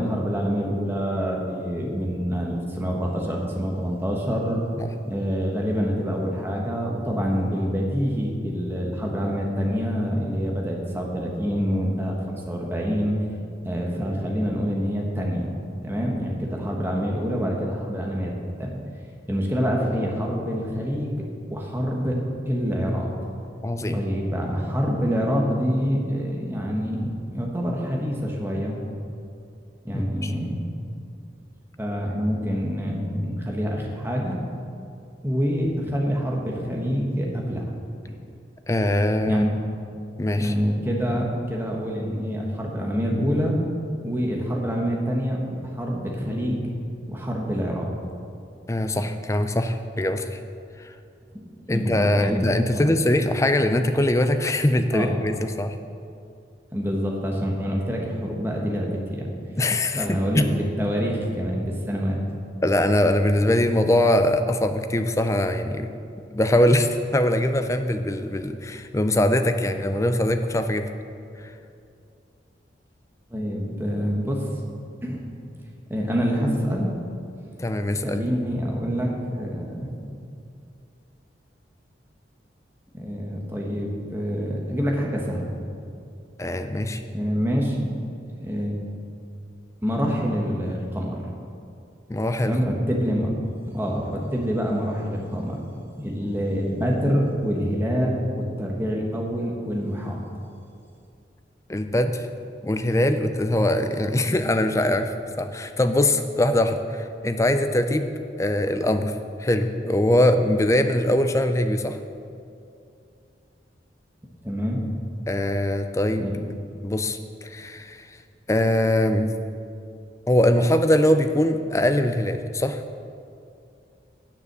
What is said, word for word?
الحرب العالميه الاولى من ألف وتسعمائة وأربعة عشر ألف وتسعمائة وثمانية عشر غالبا هتبقى اول حاجه. طبعا بالبديهي الحرب العالميه الثانيه اللي هي بدات تسعة وثلاثين وانتهت خمسة وأربعين، فخلينا نقول ان هي الثانيه. تمام، يعني كده الحرب العالميه الاولى وبعد كده الحرب العالميه الثانيه. المشكله بقى في هي حرب الخليج وحرب العراق. عظيم. طيب بقى حرب العراق دي يعني يعتبر حديثه شويه، يعني فممكن نخليها اخر حاجه ونخلي حرب الخليج قبلها. آه يعني ماشي كده كده اقول ان هي الحرب العالميه الاولى والحرب العالميه الثانيه حرب الخليج وحرب العراق. آه صح، كلامك صح، إجابة صح. أنت أنت أنت بتدرس تاريخ أو حاجة، لأن أنت كل إجاباتك في التاريخ اه بيصير صح. بالظبط، عشان انا قلت لك الحروب بقى دي لعبتي يعني. طب انا هقول لك بالتواريخ كمان بالسنوات. لا، أنا أنا بالنسبة لي الموضوع أصعب بكتير بصراحة، يعني بحاول بحاول أجيبها فاهم بال بال بال بمساعدتك، يعني لما غير مساعدتك مش عارف أجيبها. طيب آه، بص، آه، انا اللي هسأل. تمام، اسأل. خليني اقول لك آه، آه، طيب آه، اجيب لك حاجه سهله. آه ماشي. آه، ماشي. آه، مراحل القمر. مراحل. تمام، رتب لي م- اه رتب لي بقى مراحل القمر: البدر والهلال والتربيع الاول والمحاط. البدر والهلال والت- هو يعني انا مش عارف صح. طب بص، واحده واحده. انت عايز الترتيب، آه الامر حلو. هو بدايه من الاول شهر الهجري صح. تمام. آه طيب طيب بص. آه هو المحاط ده اللي هو بيكون اقل من الهلال صح.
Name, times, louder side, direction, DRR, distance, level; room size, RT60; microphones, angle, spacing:
voice 1, 0.0-4.6 5.0-13.2 13.6-15.5 15.8-18.3 18.6-18.8 19.3-21.1 21.5-23.1 23.9-28.8 29.8-30.6 31.8-34.4 35.2-37.7 39.3-39.5 40.4-43.6 44.0-46.6 47.1-47.9 51.7-52.9 54.9-55.1 56.7-59.3 59.9-62.2 73.3-74.5 75.0-75.3 75.9-76.9 78.0-80.1 82.9-85.5 87.1-88.0 88.4-88.9 89.8-91.2 92.4-93.3 93.6-95.6 96.0-100.2 114.4-114.8 116.2-116.3, equal, 10° right, -1 dB, 1.3 m, -26 dB
voice 2, 23.6-24.0 29.9-30.3 38.7-39.4 40.2-40.5 48.7-50.4 50.8-50.9 51.7-55.7 59.6-60.5 62.6-66.0 66.3-70.9 71.4-71.5 77.6-78.2 86.4-87.0 92.1-92.6 101.7-102.3 102.6-112.0 115.3-116.3 116.8-118.1 118.5-119.3 120.3-122.8, left 1 dB, 15° left, 8 dB, 0.5 m, -22 dB
9.6 x 7.3 x 6.8 m, 2.5 s
head